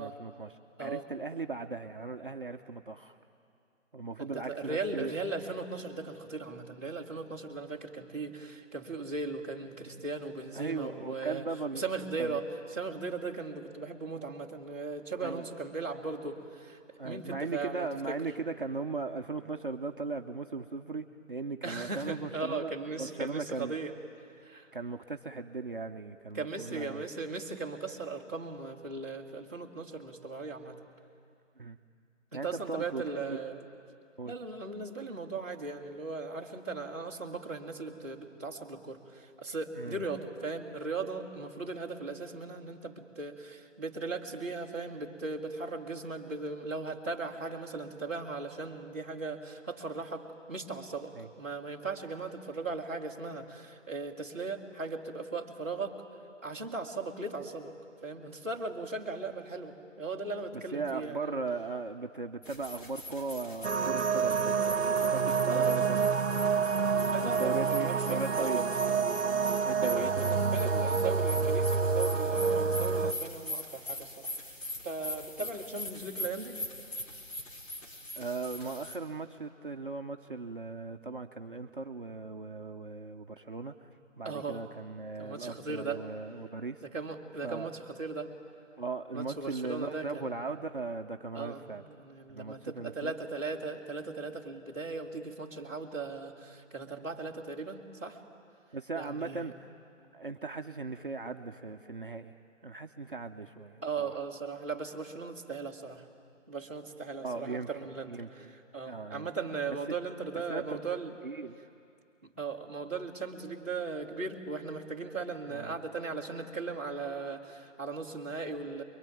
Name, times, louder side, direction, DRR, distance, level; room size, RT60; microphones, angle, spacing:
voice 1, 0.0-3.2 3.9-5.1 10.5-11.8 12.2-12.4 15.2-15.5 17.0-23.8 24.7-27.0 31.6-31.8 32.3-33.4 34.2-34.4 39.7-40.0 51.1-51.3 60.5-66.1 67.2-68.6 69.6-70.6 70.9-71.2 77.8-86.8 87.4-87.7 88.8-91.8 92.3-93.1 98.7-99.8 100.1-102.3 102.6-104.2 107.2-108.5 108.8-109.3 109.7-109.8 110.5-110.9 111.2-111.6 115.5-115.8, right 3 dB, 40° right, 4 dB, 0.8 m, -38 dB
voice 2, 4.2-11.4 11.7-12.5 12.7-16.8 17.0-18.2 21.6-23.9 24.4-24.7 26.3-30.8 32.3-33.6 34.2-56.0 56.4-57.7 58.0-61.4 64.2-64.5 64.9-65.1 65.5-66.0 66.9-68.6 69.8-74.3 74.8-76.6 84.2-84.6 85.2-86.0 86.8-88.3 89.1-90.4 91.3-98.2 98.9-99.5 103.8-106.1 106.5-108.2 108.7-111.2 112.2-118.8, right 4 dB, 10° right, -8 dB, 1.0 m, -38 dB
sound 1, 62.4-79.0, left 1 dB, 75° left, 4.5 m, -42 dB
sound 2, 63.6-73.1, right 5 dB, 60° right, 1.0 m, -28 dB
24.0 x 23.0 x 9.2 m, 2.4 s
figure-of-eight pair, 170°, 39 cm